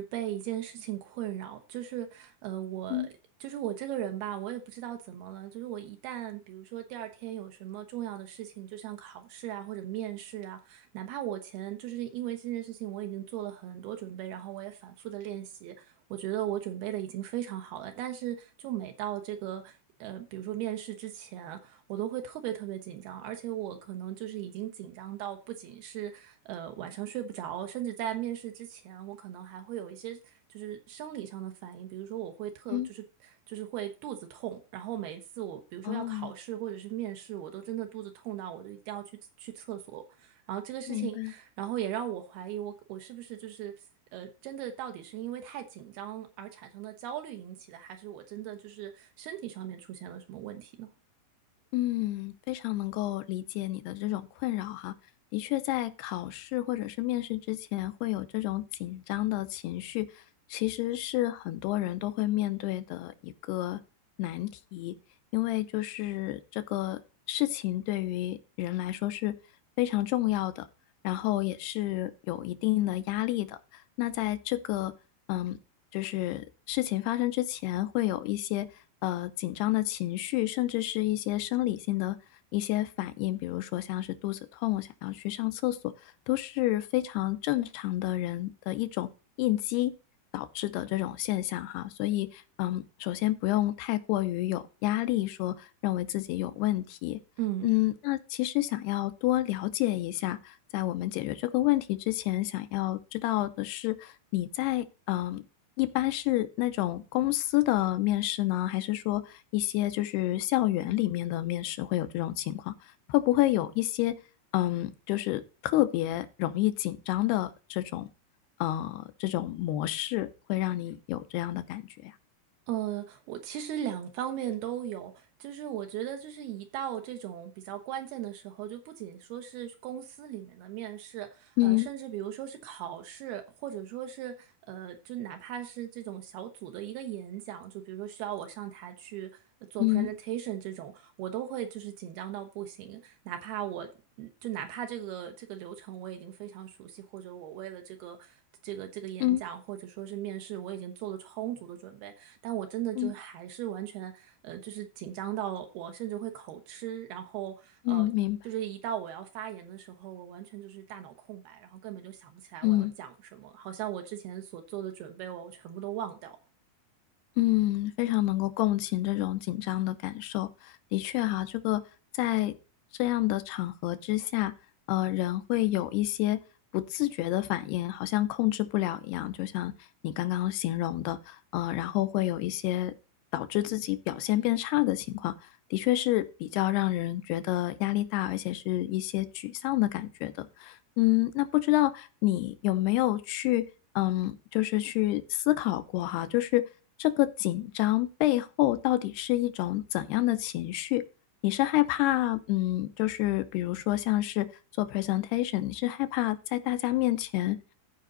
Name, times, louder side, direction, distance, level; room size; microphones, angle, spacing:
voice 1, 0.0-3.1 3.4-39.0 39.4-43.7 44.1-50.9 97.4-97.7 122.7-139.4 139.7-143.9 144.2-158.1 158.4-166.4, right 11 dB, 75° right, 2.8 m, -38 dB
voice 2, 35.9-36.3 40.9-41.3 51.7-54.9 55.3-60.1 60.5-63.8 64.2-65.0 65.3-67.0 67.3-69.3 69.8-70.7 71.0-73.6 74.0-74.9 75.3-75.6 75.9-78.7 79.0-82.2 82.5-85.8 86.3-89.1 89.4-89.9 90.3-97.2 97.6-105.4 105.8-112.7 113.1-114.1 114.5-118.1 118.6-122.1 131.6-131.9 139.8-140.1 149.2-149.4 153.0-153.1 157.9-158.4 162.6-162.9 167.4-171.8 172.1-172.5 173.0-174.5 174.9-176.4 176.7-179.7 180.0-182.9 183.3-185.3 185.7-193.7 194.0-196.7 197.0-201.0 201.4-204.5 204.8-207.6, left 16 dB, 85° left, 2.7 m, -29 dB
14.5 x 5.0 x 3.9 m
omnidirectional pair, 4.8 m